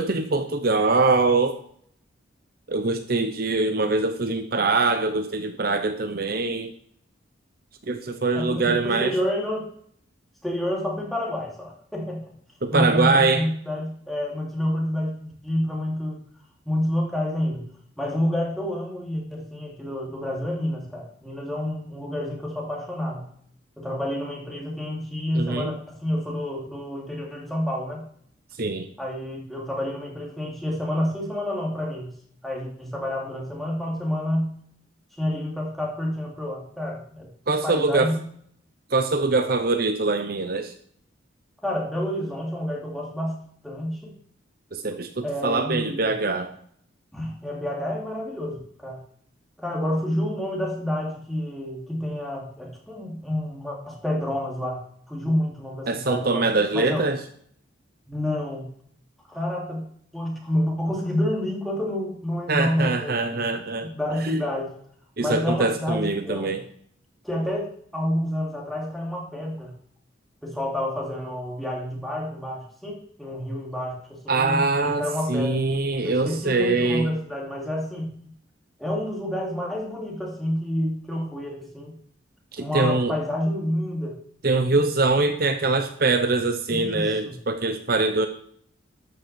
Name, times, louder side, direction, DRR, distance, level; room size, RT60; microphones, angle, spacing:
voice 1, 0.0-1.5 2.7-6.7 7.9-9.1 12.6-13.5 25.3-25.7 28.6-28.9 37.5-38.1 38.9-40.7 44.7-46.5 55.9-57.2 62.5-63.9 64.2-64.4 65.2-66.6 74.3-75.0 75.3-77.1 82.5-83.1 84.4-88.3, right 3 dB, 50° right, 8 dB, 0.9 m, -23 dB
voice 2, 8.3-9.7 10.4-12.3 12.7-16.2 16.6-17.6 18.0-23.2 23.8-28.0 29.0-32.1 32.4-34.5 35.2-37.3 37.6-38.2 41.6-43.4 43.6-44.1 45.2-46.1 47.1-49.0 49.6-54.8 55.1-56.5 56.7-57.0 58.1-58.7 59.3-59.9 60.1-63.4 63.8-64.7 65.2-66.6 67.2-67.7 67.9-69.7 70.4-75.6 76.0-78.1 78.8-81.9 82.6-84.2 86.7-87.3, left 1 dB, ahead, -2 dB, 2.8 m, -29 dB
13.0 x 6.5 x 6.9 m, 0.63 s
head